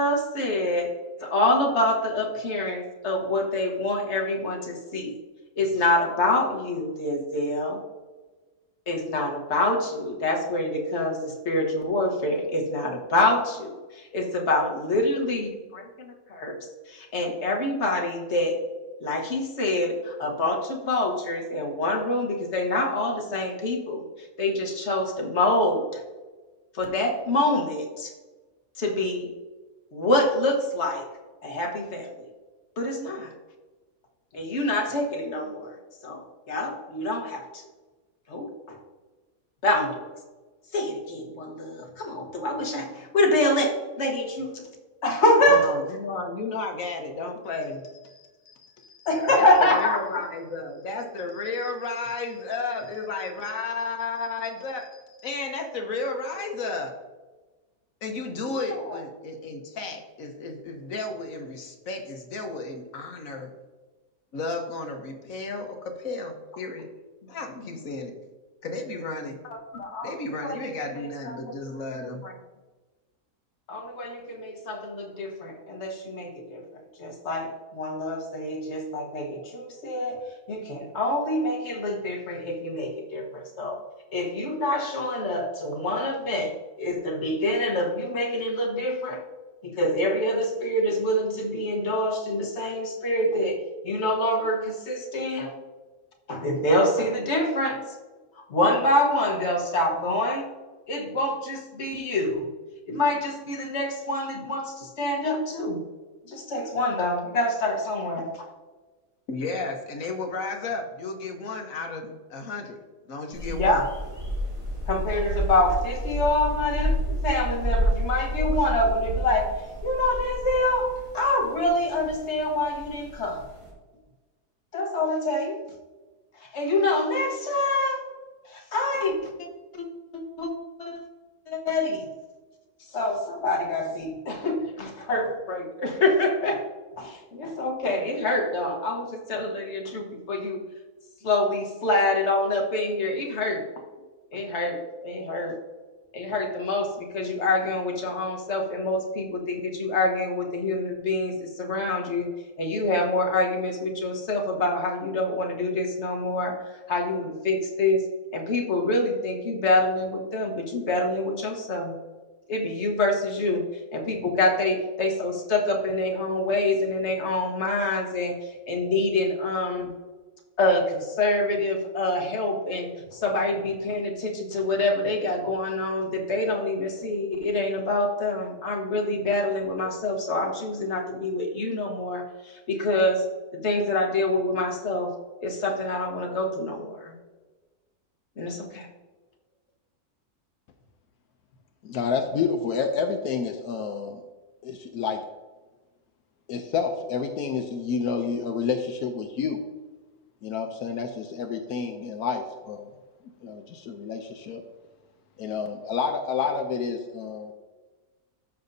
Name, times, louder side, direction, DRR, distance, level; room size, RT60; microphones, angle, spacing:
voice 1, 0.0-5.2 5.6-7.8 8.9-18.6 19.0-26.0 26.7-28.1 28.7-29.3 29.9-31.0 31.4-32.3 32.8-33.3 34.3-35.7 36.0-37.6 38.3-38.8 39.6-40.1 40.7-44.7 45.0-45.7 49.1-50.0 58.5-59.0 69.5-70.1 70.4-71.4 72.2-72.3 73.7-76.6 77.0-80.2 80.5-83.8 84.1-89.2 89.6-95.6 96.3-97.8 98.5-100.5 100.9-102.5 102.9-105.8 106.2-108.5 113.5-113.8 114.9-117.0 117.2-119.5 119.8-123.4 124.7-125.7 126.4-128.1 128.4-129.3 129.7-129.9 130.1-130.5 130.8-131.1 131.5-132.1 132.9-136.6 137.0-140.6 141.2-143.7 144.3-145.6 146.1-152.3 152.6-156.6 156.9-158.0 158.3-162.0 162.5-163.6 163.9-168.4 168.7-169.9 170.6-183.2 183.5-185.1 185.4-187.1 188.4-188.9, left 1 dB, 50° left, 1 dB, 1.5 m, -26 dB
voice 2, 45.5-56.9 58.0-63.5 64.3-66.9 67.3-68.1 68.6-69.4 70.0-72.2 109.3-112.8 113.1-113.8, left 3 dB, 65° left, 4 dB, 1.4 m, -33 dB
sound 1, 113.3-123.7, equal, 20° right, 1.7 m, -30 dB
voice 3, 191.8-194.2 194.6-195.2 196.5-199.6 200.4-202.9 203.4-204.6 205.4-207.5, left 6 dB, 85° left, 6 dB, 1.1 m, -29 dB
13.5 x 5.9 x 2.7 m, 1.2 s
omnidirectional pair, 1.6 m